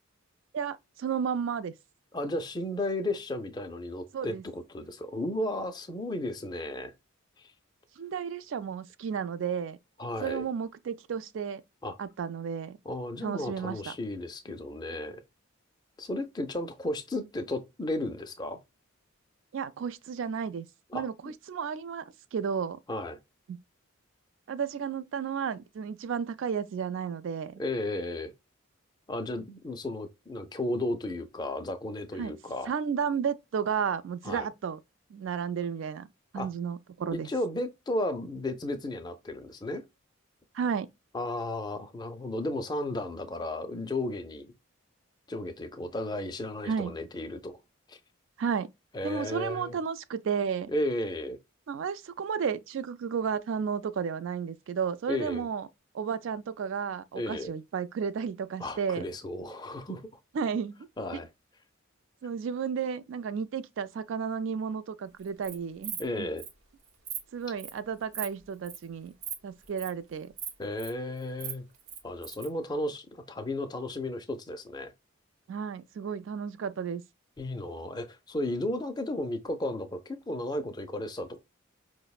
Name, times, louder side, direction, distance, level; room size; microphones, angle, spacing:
voice 1, 0.5-1.7 4.1-4.4 8.0-9.8 10.2-11.6 12.0-12.8 13.2-13.9 19.5-20.6 20.9-22.0 22.3-22.8 23.5-23.6 24.5-27.5 32.2-32.3 32.6-34.8 35.1-36.1 36.3-37.3 40.5-40.9 46.6-46.9 48.4-48.7 49.0-50.7 51.7-55.7 55.9-59.1 60.3-60.7 62.2-66.3 67.3-69.1 69.4-70.3 75.5-77.0, right 6 dB, 60° right, 0.3 m, -32 dB
voice 2, 2.1-6.9 7.4-7.5 10.0-10.5 11.8-12.0 12.8-15.2 16.0-18.6 20.9-21.3 22.9-23.2 27.6-28.3 29.1-32.7 34.2-34.5 36.3-36.5 37.1-39.8 41.1-44.5 45.3-47.6 47.9-48.0 48.9-49.8 50.7-51.4 55.1-55.5 57.1-57.5 58.6-60.1 61.0-61.3 66.0-66.4 70.6-71.6 72.0-74.9 77.4-81.4, left 1 dB, 20° left, 0.4 m, -34 dB
Insect, 65.2-65.5 65.8-66.1 66.4-66.5 66.8-67.2 67.6-67.8 68.1-68.3 68.6-68.8 69.2-69.3 69.6-69.9 70.4-70.9 71.2-72.5, right 8 dB, 85° right, 0.8 m, -38 dB
5.0 x 2.0 x 2.3 m
head